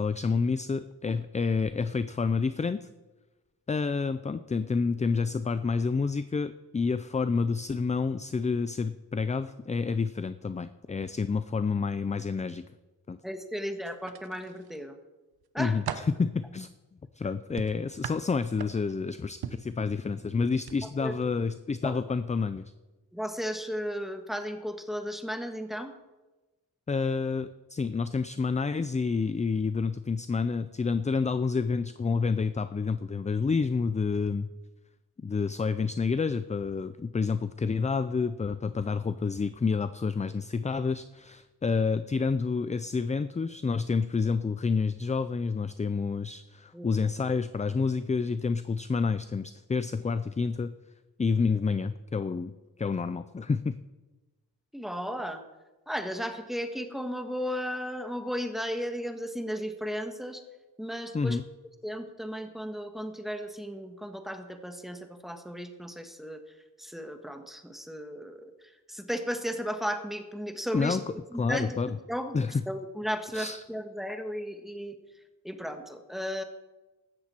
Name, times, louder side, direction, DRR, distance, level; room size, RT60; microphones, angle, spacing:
voice 1, 0.0-2.9 3.7-12.6 13.1-13.2 15.6-16.7 17.2-22.6 26.9-34.5 35.2-50.7 51.2-52.5 52.8-53.8 61.1-61.4 70.7-71.0 71.4-72.0 72.3-72.6 73.3-73.6, left 4 dB, 20° left, 12 dB, 0.4 m, -29 dB
voice 2, 13.2-15.0 15.5-15.8 20.8-21.1 21.8-22.1 23.1-25.9 46.7-47.1 54.7-55.4 55.9-60.4 60.8-61.4 61.8-66.4 66.8-68.5 68.9-71.0 71.3-71.8 72.1-72.4 72.7-75.0 75.4-76.4, equal, ahead, 6 dB, 1.4 m, -35 dB
sound 1, 14.0-14.8 15.3-16.2 17.6-19.0 19.4-19.7 20.6-20.8 21.1-21.3, right 8 dB, 70° right, 1.0 m, -39 dB
16.0 x 13.0 x 4.4 m, 1.1 s
wide cardioid pair, 120°, 39 cm